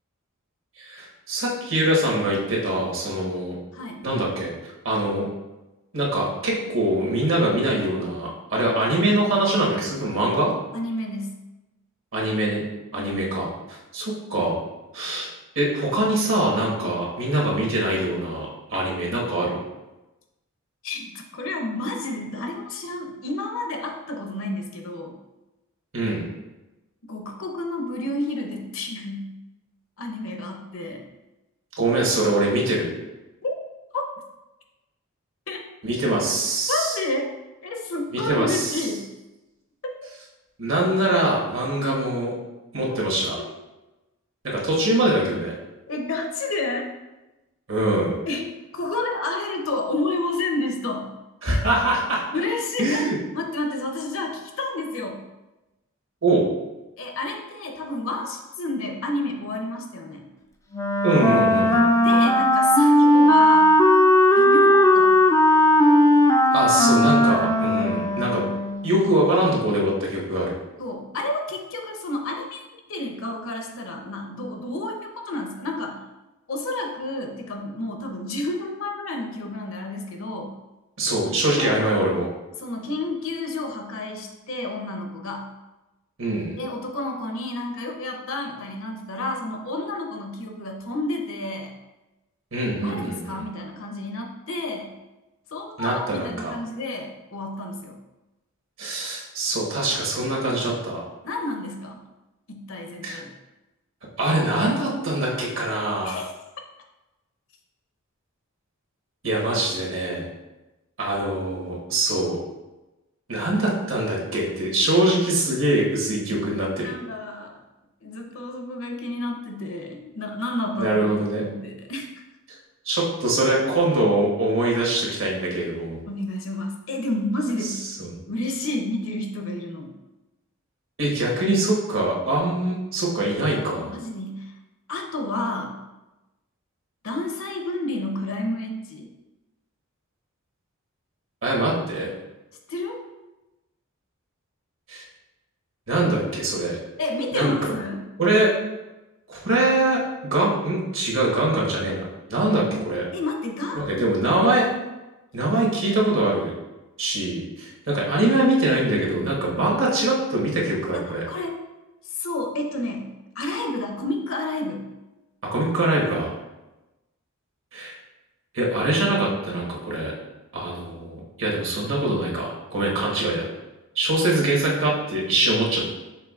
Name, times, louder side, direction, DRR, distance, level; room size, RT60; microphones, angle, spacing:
voice 1, 0.8-3.5 4.0-4.5 4.8-5.3 5.9-10.5 12.1-12.6 12.9-14.6 14.9-15.3 15.5-19.6 25.9-26.2 31.8-32.9 35.8-36.9 38.1-38.7 40.6-42.3 42.7-43.4 44.4-45.5 47.7-48.1 51.4-52.2 52.8-53.2 56.2-56.5 61.0-61.9 66.5-68.4 68.8-70.6 81.0-82.3 86.2-86.5 92.5-93.4 95.8-96.5 98.8-101.0 103.0-103.2 104.2-106.2 109.2-110.2 111.0-112.4 113.3-116.9 120.8-121.4 122.8-126.0 128.0-128.1 131.0-133.9 141.4-142.1 144.9-145.0 145.9-146.8 147.3-147.7 148.2-148.5 149.3-150.0 150.3-152.0 152.3-153.0 153.7-154.7 155.3-156.5 157.0-161.2 165.5-166.3 167.7-167.9 168.5-170.1 170.5-173.5 173.9-175.9, right 1 dB, 65° right, -3 dB, 1.2 m, -23 dB
voice 2, 10.7-11.3 13.0-13.3 16.8-16.9 20.8-25.1 27.0-29.3 30.0-31.0 33.4-33.5 33.9-34.0 35.5-35.6 36.7-37.4 37.6-39.1 39.8-39.9 42.9-43.0 43.4-43.5 45.9-46.9 48.3-48.5 48.7-51.1 52.3-53.1 53.3-55.2 57.0-60.3 61.9-63.8 64.4-65.2 70.8-72.6 72.9-76.0 76.5-80.5 81.5-81.9 82.6-85.5 86.6-91.7 92.8-94.9 95.5-98.0 101.2-102.0 102.5-103.3 106.0-106.3 116.8-117.6 118.0-122.1 126.1-127.8 128.3-129.9 133.7-134.5 134.9-135.8 137.0-139.1 142.7-143.0 147.0-148.0 153.1-154.1 160.9-161.6 162.0-164.9, left 2 dB, 70° left, 3 dB, 0.7 m, -30 dB
Wind instrument woodwind instrument, 60.7-69.0, left 1 dB, 15° left, 0.3 m, -17 dB
5.8 x 3.7 x 2.4 m, 1.0 s
head